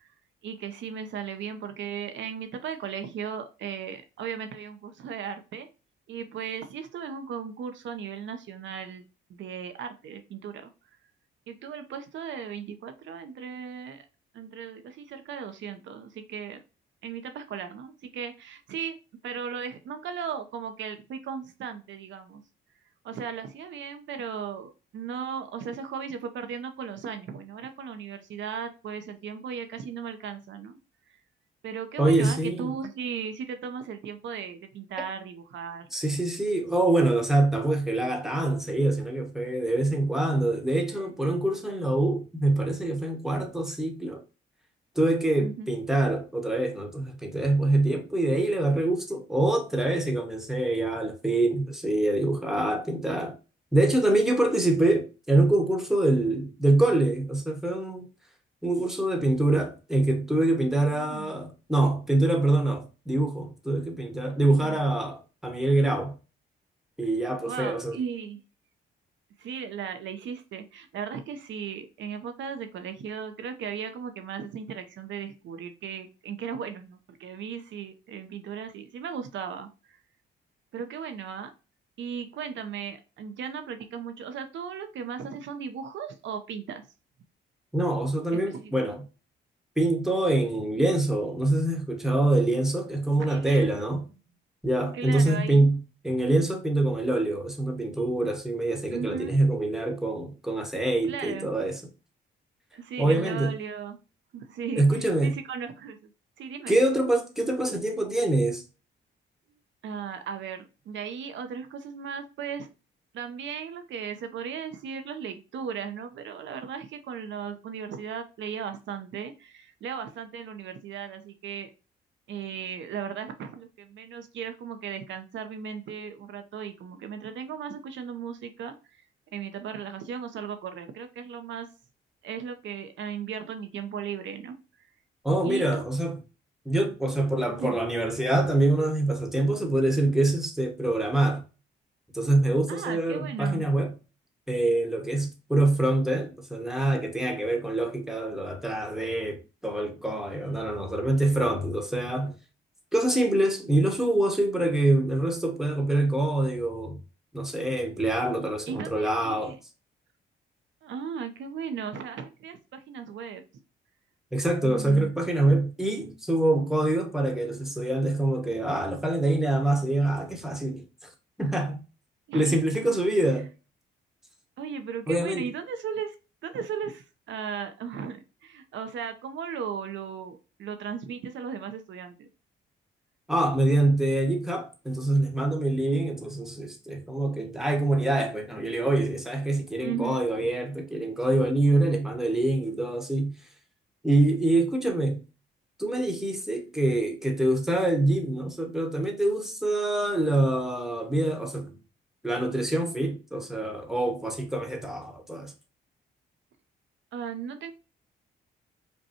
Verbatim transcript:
y que sí me sale bien, porque en mi etapa de colegio, eh, obviamente había un curso de arte, y pues sí estuve en un concurso a nivel nacional de arte, de pintura. Y obtuve el puesto de veinticuatro entre, entre casi cerca de doscientos, así que en mi etapa escolar, ¿no? Así que sí, pero lo dej- nunca lo, como que fui constante, digamos. O sea, lo hacía bien, pero no, o sea, ese hobby se fue perdiendo con los años. Bueno, ahora con la universidad, pues el tiempo ya casi no me alcanza, ¿no? Pero qué Oye, bueno, ¿ah? Que sí. tú sí, sí te tomas el tiempo de, de pintar, dibujar. Sí, sí, sí. Oh, bueno, o sea, tampoco es que lo haga tan seguido, sino que fue de vez en cuando. De hecho, por un curso en la U, me parece que fue en cuarto ciclo, tuve que Ujú. pintar otra vez, ¿no? Entonces pinté después de tiempo y de ahí le agarré gusto otra vez y comencé ya a los fines, así, a dibujar, pintar. De hecho, también yo participé en un concurso del, del cole, o sea, fue un, un curso de pintura en que tuve que pintar Mm, a... No, pintura, perdón, no, dibujo. Tuve que pintar, dibujar a, a Miguel Grau. Y ya, pues fue, o wow, sea, y sí, la, la hiciste. La verdad es que sí, en épocas de colegio creo que había como que más esa interacción de descubrir que, en qué era bueno, ¿no? Porque a mí sí, en pintura sí, sí me gustaba. Pero qué bueno, ¿ah? Y cuéntame, ¿ya no practicas mucho? O sea, ¿tú lo que más haces son dibujos o pintas no, o sea, también, específico? bueno, pinto en lienzo. No sé si has escuchado de lienzo, que es como una Sí, tela, sí, ¿no? Ya, claro, entonces hay. pin- en el lienzo pinto con el óleo. Es una pintura así media seca que la tienes Ujú, que combinar con, con aceite y claro, todo eso. sí, el Obviamente, óleo. Sí, sí, escúchame, sí conozco eso. Sí, ¿qué dime. otro, pas- qué otro pasatiempo tienes? Ah, a ver, de ahí otras cosas más, pues también lo que se podría decir las lecturas, ¿no? Pero la verdad es que con la universidad leía bastante, leo bastante en la universidad, así que eh, la verdad es que lo que menos quiero es como que descansar mi mente un rato y como que me entretengo más escuchando música en mi etapa de relajación o salgo a correr. Creo que es lo más, es lo que eh, invierto en mi tiempo libre, ¿no? Oh, ¿Y mira, o tú? sea, yo, o sea, por la, por la Dime. universidad también uno de mis pasatiempos se podría decir que es este, programar. Entonces me gusta Ah, qué hacer bueno. páginas web, eh, lo que es puro frontend, o sea, nada que tenga que ver con lógica, lo de atrás de todo el código, no, no, no, solamente frontend, o sea, cosas simples, y lo subo así para que el resto pueda copiar el código, no sé, emplearlo tal vez en ¿Y otro dónde? lado. Y, ah, qué bueno. O sea, creas páginas web. Exacto, o sea, creo Mm, páginas web y subo códigos para que los estudiantes como que, ah, los jalen de ahí nada más y digan, ah, qué fácil. Les simplifico su vida, oye, pero qué bueno. ¿Y obviamente. dónde sueles, dónde sueles, ah, o sea, cómo lo, lo, lo transmites a los demás estudiantes? Ah, mediante GitHub, entonces les mando mi link, entonces este, es como que hay comunidades, pues, ¿no? Yo le digo, oye, ¿sabes qué? Si quieren Ujú. código abierto, quieren código libre, les mando el link y todo así. Y, y escúchame, tú me dijiste que, que te gustaba el gym, ¿no? O sea, pero también te gusta la vida, o sea, la nutrición fit, o sea, o así comes de todo, todo eso. Ah, no te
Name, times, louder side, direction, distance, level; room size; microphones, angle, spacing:
voice 1, 0.4-5.7 6.1-9.0 9.3-10.7 11.5-14.1 14.3-16.6 17.0-18.9 19.2-22.4 23.0-30.8 31.6-35.9 45.4-45.7 60.9-61.3 64.6-64.8 67.4-68.4 69.4-79.7 80.7-81.5 82.0-86.8 88.3-88.9 93.2-94.0 94.9-95.6 98.9-99.4 101.0-101.5 102.7-104.0 104.3-106.1 106.4-106.8 109.8-112.7 113.1-121.7 122.3-128.7 129.3-131.7 132.2-134.5 135.4-135.8 137.6-137.8 142.7-143.6 158.7-159.6 160.8-163.4 164.6-165.1 172.3-173.0 174.6-176.1 176.4-182.3 189.8-190.3 207.1-207.7, right 7 dB, 70° right, 0.7 m, -36 dB
voice 2, 32.0-32.7 35.9-44.2 45.0-53.4 53.7-58.1 58.6-66.2 67.0-68.0 87.7-89.0 89.8-94.1 94.6-101.8 103.0-103.6 104.8-105.4 106.7-108.6 135.2-136.2 136.6-141.4 142.1-143.9 144.5-152.3 152.9-157.0 157.3-159.5 164.3-170.8 171.4-171.8 172.3-173.5 175.1-175.5 183.3-193.4 194.0-195.2 195.8-201.7 202.2-205.5, right 2 dB, ahead, 1.1 m, -25 dB
5.3 x 2.2 x 2.8 m
cardioid pair, 90°, 20 cm